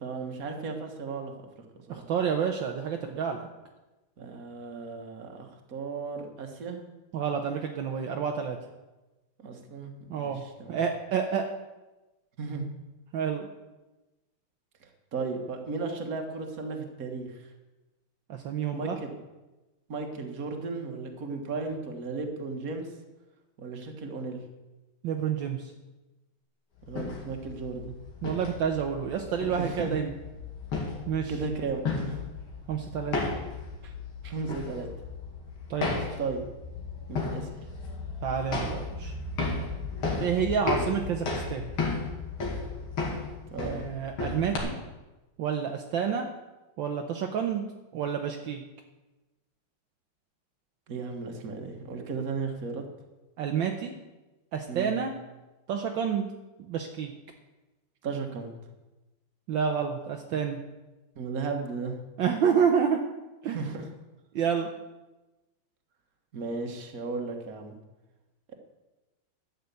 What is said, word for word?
فمش عارف هي في اسيا بقى ولا في افريقيا صح. اختار يا باشا، دي حاجة ترجع لك. آه، اختار اسيا غلط، أمريكا الجنوبية. أربعة تلاتة. اصلا. اه ماشي آه، تمام. آه، آه. حلو. طيب مين اشهر لاعب كرة سلة في التاريخ؟ أساميهم بقى. مايكل مايكل جوردن ولا كوبي براينت ولا ليبرون جيمس ولا شاكيل اونيل؟ ليبرون جيمس. غلط، مايكل جوردن. والله كنت عايز أقوله يا اسطى، ليه الواحد كده دايما. ماشي. كده كام؟ خمسة تلاتة. خمسة تلاتة. طيب طيب اسأل. تعالى يا باشا، إيه هي عاصمة كازاخستان؟ اه آه، ألماني ولا أستانا ولا طشقند ولا بشكيك؟ ايه يا عم الاسماء دي؟ قول كده تاني اختيارات. ألماتي، أستانا، مم. طشقند، بشكيك. طشقند. لا غلط، أستانا. ده هبد ده. يلا. ماشي هقول لك يا عم.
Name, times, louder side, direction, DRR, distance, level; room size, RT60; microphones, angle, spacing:
voice 1, 0.0-1.3 1.9-2.1 4.2-6.8 9.4-10.8 12.4-12.7 14.8-17.5 18.7-19.2 19.9-22.9 23.6-24.4 26.9-28.0 29.6-30.0 31.3-32.2 33.8-33.9 34.2-34.9 36.2-36.4 37.1-37.5 43.5-43.9 50.9-52.8 54.7-54.9 58.0-58.6 61.2-62.0 63.5-63.9 66.3-67.8, right 4 dB, 45° right, 4 dB, 1.8 m, -35 dB
voice 2, 1.9-3.5 7.1-8.6 10.1-10.4 10.7-11.5 13.1-13.5 18.3-19.0 25.0-25.7 28.2-30.1 31.1-31.3 32.7-33.2 35.7-36.1 38.2-39.1 40.2-41.7 43.6-44.7 45.4-46.3 46.8-47.7 47.9-48.6 53.4-53.9 54.5-55.1 55.7-56.3 56.7-57.1 59.5-60.6 62.2-63.0 63.4-63.6 64.3-64.7, right 7 dB, 70° right, 3 dB, 1.6 m, -29 dB
sound 1, 26.8-44.6, left 3 dB, 75° left, 3.2 m, -34 dB
12.5 x 6.7 x 8.3 m, 1.1 s
omnidirectional pair, 2.3 m